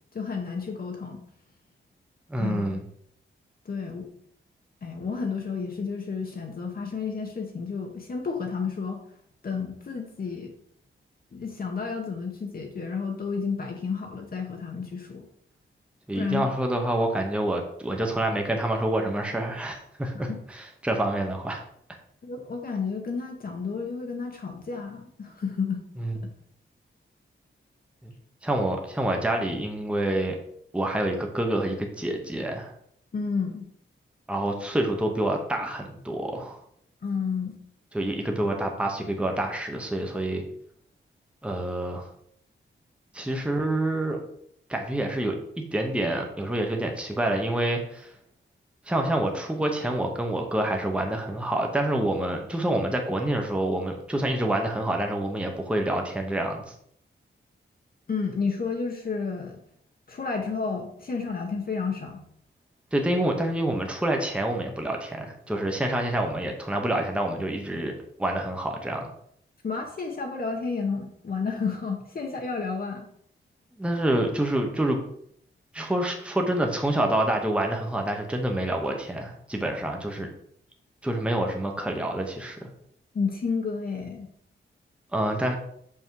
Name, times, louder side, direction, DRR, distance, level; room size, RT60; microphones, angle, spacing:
voice 1, 0.1-1.2 2.4-2.8 3.6-4.1 4.8-9.0 9.4-10.5 11.3-15.3 16.1-16.4 20.1-20.4 22.2-25.8 33.1-33.6 37.0-37.6 58.1-59.6 60.1-62.2 69.6-73.1 83.1-84.3, left 5 dB, 45° left, 2 dB, 1.0 m, -31 dB
voice 2, 2.3-2.8 16.1-21.6 26.0-26.2 28.0-28.1 28.4-30.4 30.7-32.7 34.3-36.6 37.9-40.4 41.4-42.1 43.1-44.2 44.7-48.1 48.9-56.7 62.9-67.9 68.2-69.1 73.8-75.0 75.7-80.3 81.0-82.7 85.1-85.6, right 1 dB, 5° right, 2 dB, 0.9 m, -27 dB
6.3 x 5.6 x 4.6 m, 0.67 s
wide cardioid pair, 180°, 21 cm